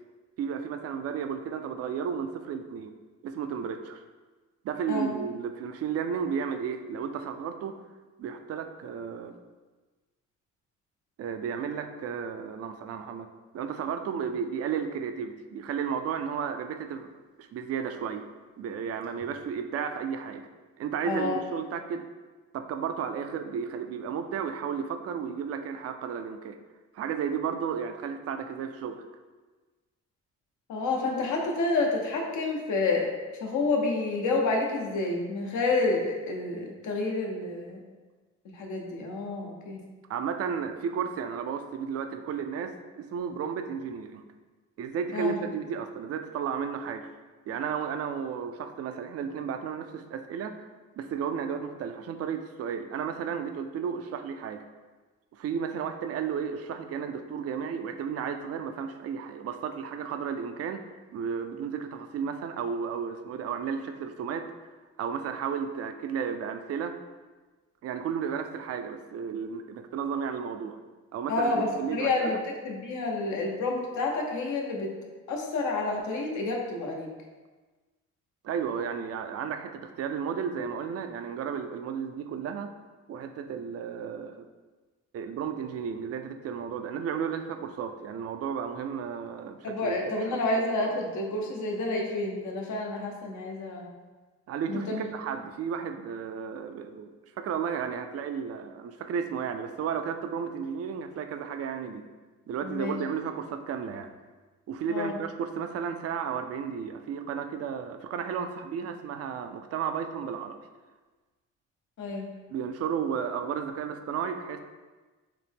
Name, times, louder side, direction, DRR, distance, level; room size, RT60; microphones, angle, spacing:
voice 1, 0.4-2.9 3.2-4.0 4.6-7.7 8.2-9.4 11.2-13.3 13.5-17.1 17.4-18.3 18.6-20.5 20.8-22.0 22.5-26.6 26.9-29.0 40.1-44.3 44.8-47.1 47.5-50.7 51.0-54.6 55.3-60.8 61.1-64.5 65.0-67.0 67.8-70.8 71.1-72.4 78.4-82.7 83.1-84.5 85.1-90.4 94.5-102.1 102.5-104.1 104.7-110.6 112.5-114.6, right 7 dB, 55° right, 7 dB, 0.4 m, -33 dB
voice 2, 21.1-21.4 30.7-33.1 33.4-37.8 38.5-39.8 45.1-45.4 71.3-72.4 72.6-74.9 75.3-77.1 89.6-93.9 94.7-95.1 102.6-103.0 104.9-105.2 112.0-112.3, left 3 dB, 75° left, 0 dB, 0.9 m, -29 dB
5.8 x 2.1 x 3.4 m, 1.3 s
cardioid pair, 90°, 30 cm